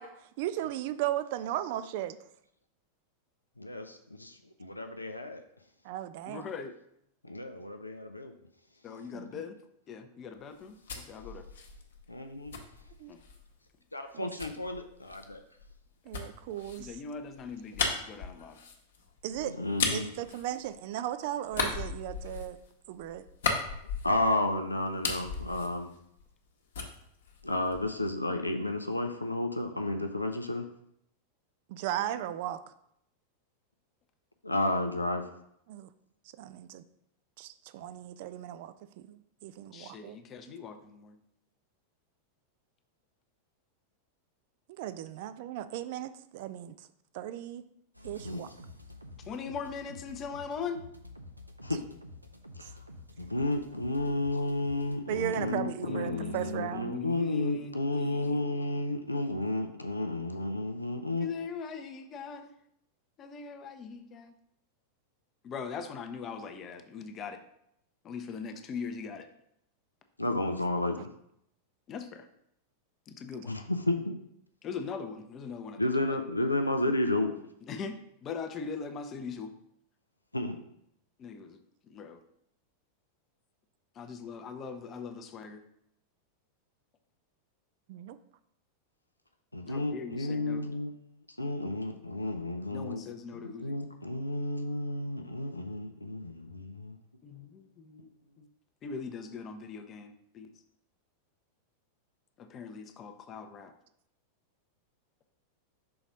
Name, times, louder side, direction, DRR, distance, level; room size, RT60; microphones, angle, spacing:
voice 1, 0.0-2.2 5.8-6.5 9.1-9.4 13.0-13.1 14.1-14.3 16.1-17.0 19.2-19.6 19.9-22.6 22.9-23.2 31.7-32.6 35.7-35.9 36.4-36.8 37.4-40.2 44.7-46.9 47.1-47.6 48.0-48.5 52.6-52.7 55.1-56.9 87.9-88.2, right 12 dB, 50° right, 12 dB, 0.4 m, -36 dB
voice 2, 3.6-5.4 7.2-8.3 12.1-12.5 13.9-15.4 19.4-20.1 24.0-25.9 27.4-30.6 34.4-35.2 48.2-48.5 51.6-51.8 52.6-52.7 53.2-61.3 70.2-71.1 73.5-74.2 75.8-77.3 80.3-80.6 89.5-90.9 91.4-93.0 93.4-97.0, left 2 dB, 85° left, 6 dB, 0.5 m, -32 dB
voice 3, 6.3-6.7 8.8-9.6 9.9-11.5 13.1-13.2 16.8-18.6 32.0-32.1 39.7-41.2 49.2-50.8 55.3-58.6 61.2-62.5 63.2-64.3 65.4-67.4 68.0-69.3 71.9-72.3 73.1-73.6 74.6-75.8 76.1-76.2 77.7-79.5 81.2-81.6 81.9-82.2 83.9-85.6 89.7-90.6 92.7-93.8 97.2-98.1 98.4-98.5 98.8-100.5 102.4-103.7, left 5 dB, 30° left, 7 dB, 0.6 m, -41 dB
sound 1, 10.5-13.5 14.4-21.1 21.4-24.5 24.8-26.5 26.7-28.1, left 4 dB, 60° left, 1.1 m, -37 dB
sound 2, 47.9-55.0, left 2 dB, 85° right, 0.6 m, -49 dB
5.8 x 4.0 x 5.1 m, 0.74 s
figure-of-eight pair, 90°, 0 cm